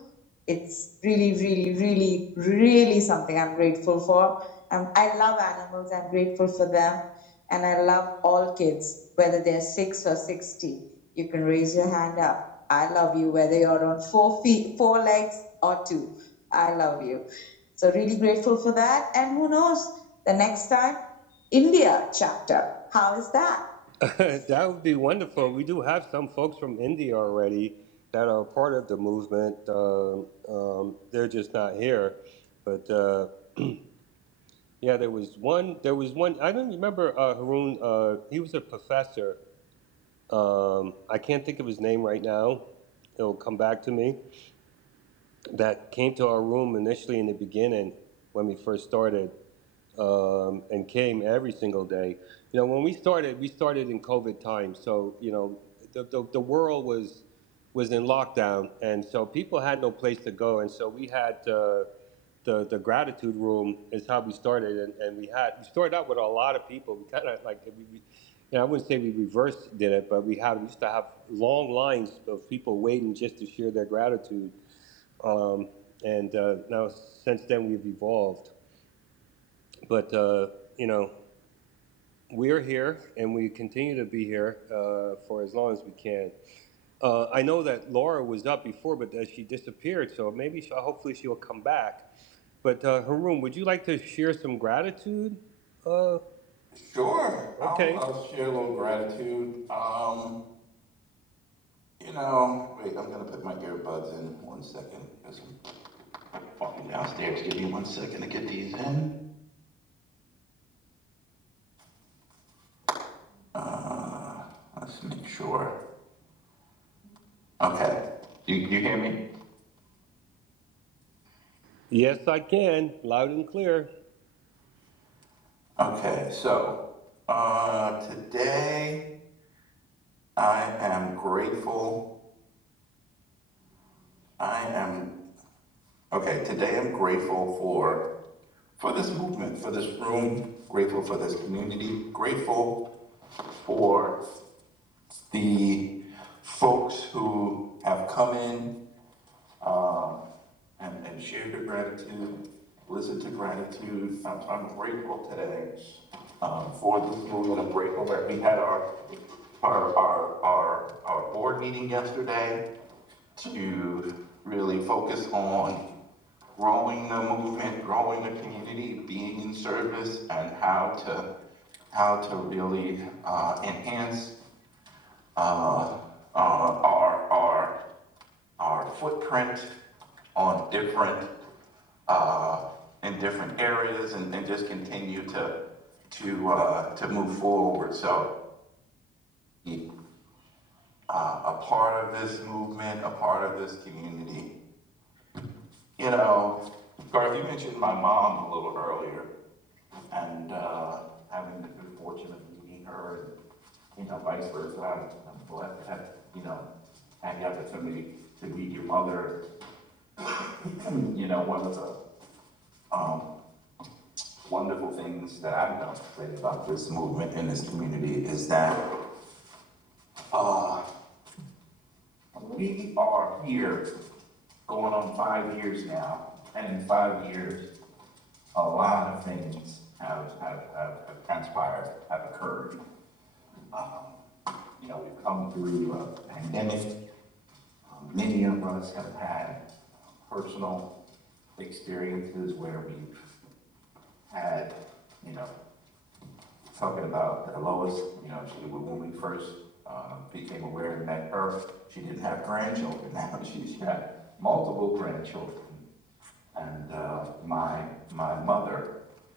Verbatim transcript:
It's really, really, really, really something I'm grateful for. Um, I love animals. I'm grateful for them. And I love all kids, whether they're six or sixty. You can raise your hand up. I love you, whether you're on four feet, four legs or two. I love you. So really grateful for that. And who knows, the next time, India chapter. How is that? That would be wonderful. We do have some folks from India already that are part of the movement. Uh, um, they're just not here. But uh, yeah, there was one. There was one. I don't remember uh, Haroon. Uh, he was a professor. Um, I can't think of his name right now. It'll come back to me. That came to our room initially in the beginning when we first started, um, and came every single day. You know, when we started, we started in COVID time. So, you know, the, the, the world was was in lockdown. And so people had no place to go. And so we had uh, the the gratitude room is how we started. And, and we had, we started out with a lot of people. We kind of like, we, we, you know, I wouldn't say we reverse did it, but we, had, we used to have long lines of people waiting just to share their gratitude. Um, and uh, now since then we've evolved. But, uh, you know, we're here, and we continue to be here uh, for as long as we can. Uh, I know that Laura was up before, but uh, she disappeared, so maybe she'll, hopefully she'll come back. But uh, Haroon, would you like to share some gratitude? Uh, sure. Okay. I'll, I'll share a little gratitude. Um, you know, wait, I'm going to put my earbuds in one second because I'm walking downstairs. Give me one second to get these in. Uh, let's make sure. Okay, you, you hear me? Yes, I can, loud and clear. Okay, so uh, today I am grateful. I am, okay, today I'm grateful for, for this movement, for this room, grateful for this community, grateful for the folks who have come in uh, and, and shared their gratitude, listened to gratitude. I'm, I'm grateful today um, for this movement. I'm grateful that we had our, our, our, our, our board meeting yesterday to really focus on growing the movement, growing the community, being in service, and how to how to really uh, enhance uh, uh, our, our, our footprint on different, uh, in different areas, and, and just continue to, to, uh, to move forward. So uh, a part of this movement, a part of this community. You know, Garth, you mentioned my mom a little earlier, and uh, having the good fortune of meeting her, and, you know, vice versa. I'm, I'm blessed to have, you know, had the opportunity to meet your mother. You know, one of the um, wonderful things that I've done about this movement in this community is that uh, we are here going on five years now, and in five years, a lot of things have, have, have, have transpired, have occurred. Um, you know, we've come through a pandemic. Um, many of us have had personal experiences where we've had, you know, talking about Lois, you know, she, when we first uh, became aware and met her, she didn't have grandchildren. Now she's got multiple grandchildren. And uh, my, my mother,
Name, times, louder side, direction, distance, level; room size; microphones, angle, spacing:
voice 1, 0.5-4.3 4.7-7.0 7.5-8.9 9.2-10.8 11.2-12.3 12.7-15.3 15.6-16.1 16.5-17.5 17.8-19.9 20.3-21.0 21.5-22.6 22.9-23.6, left 5 dB, 45° left, 1.4 m, -23 dB
voice 2, 24.0-27.7 28.1-32.1 32.7-33.3 33.6-33.8 34.8-38.6 38.9-39.3 40.3-42.6 43.2-44.5 45.4-47.9 48.3-49.3 50.0-52.1 52.5-55.6 55.9-57.1 57.7-61.9 62.5-68.0 68.5-74.5 75.2-75.7 76.0-76.9 77.3-78.4 79.9-80.5 80.8-81.1 82.3-85.8 86.0-86.6 87.0-91.9 92.6-95.4 95.9-96.2 97.6-98.0 121.9-123.9, right 16 dB, 90° right, 0.4 m, -27 dB
voice 3, 96.7-100.4 102.0-105.5 106.6-109.1 113.5-114.5 114.7-115.7 117.6-118.0 118.4-119.2 125.8-126.8 127.3-129.0 130.4-132.0 134.4-135.1 136.1-138.0 138.8-142.7 143.2-144.4 145.1-147.6 147.8-148.7 149.6-150.2 150.8-152.4 152.9-162.6 162.9-163.0 163.4-164.2 164.4-165.8 166.4-171.3 171.9-174.3 174.9-175.0 175.4-176.0 176.3-177.7 178.6-179.8 180.3-181.6 182.1-182.8 183.0-185.5 186.1-188.3 189.6-189.8 191.1-194.5 195.3-195.4 196.0-196.7 197.1-199.3 199.9-201.0 201.3-203.3 204.0-206.0 206.3-206.6 207.2-208.0 208.4-209.7 210.2-212.0 212.9-213.3 213.8-213.9 214.2-219.6 220.2-221.0 221.3-221.4 222.3-224.1 224.7-227.7 228.5-232.9 233.5-234.1 234.5-236.9 237.9-239.6 240.3-240.8 241.6-243.2 244.3-244.8 245.2-245.5 246.2-249.5 249.9-251.6 251.9-254.1 254.4-255.8 256.2-258.9, right 2 dB, 20° right, 6.5 m, -29 dB
20.5 x 12.5 x 3.9 m
cardioid pair, 90°, 20 cm